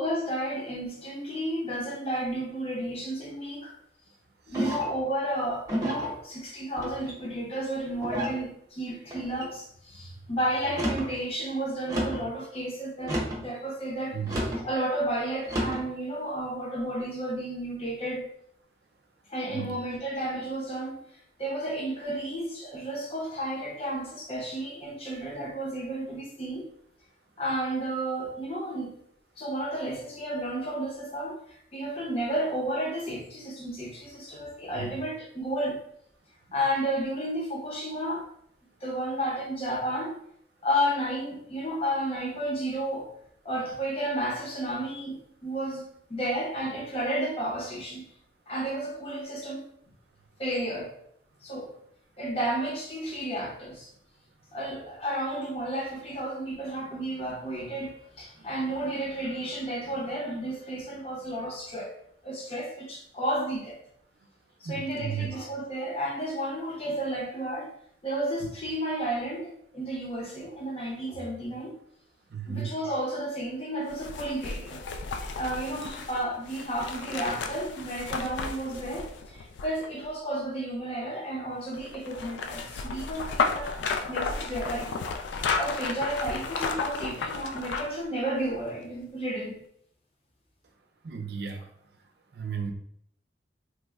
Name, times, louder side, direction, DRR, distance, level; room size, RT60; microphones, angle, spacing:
voice 1, 0.0-3.7 4.5-18.2 19.3-21.1 21.4-26.7 27.4-28.9 29.4-31.4 31.7-35.8 36.5-38.2 38.8-40.2 40.6-43.1 43.4-48.1 48.5-49.6 50.4-50.9 51.4-51.7 52.2-53.9 54.5-61.9 62.2-63.8 64.6-67.7 68.0-71.7 72.5-74.8 75.4-83.8 84.1-84.9 85.6-89.6, right 1 dB, 35° left, -3 dB, 0.7 m, -32 dB
sound 1, 4.5-5.0 5.7-6.1 6.8-7.3 8.0-8.4 9.1-9.5 10.6-11.1 11.9-12.3 13.0-13.5 14.3-14.6 15.4-15.8, equal, 20° right, 0.7 m, -31 dB
voice 2, 64.6-65.3 72.3-72.8 91.0-91.7 92.3-92.7, right 6 dB, 65° right, 4 dB, 0.5 m, -34 dB
sound 2, 73.9-80.1 81.7-88.0 88.4-88.5, left 4 dB, 85° left, 0.3 m, -33 dB
3.2 x 2.0 x 3.4 m, 0.68 s
head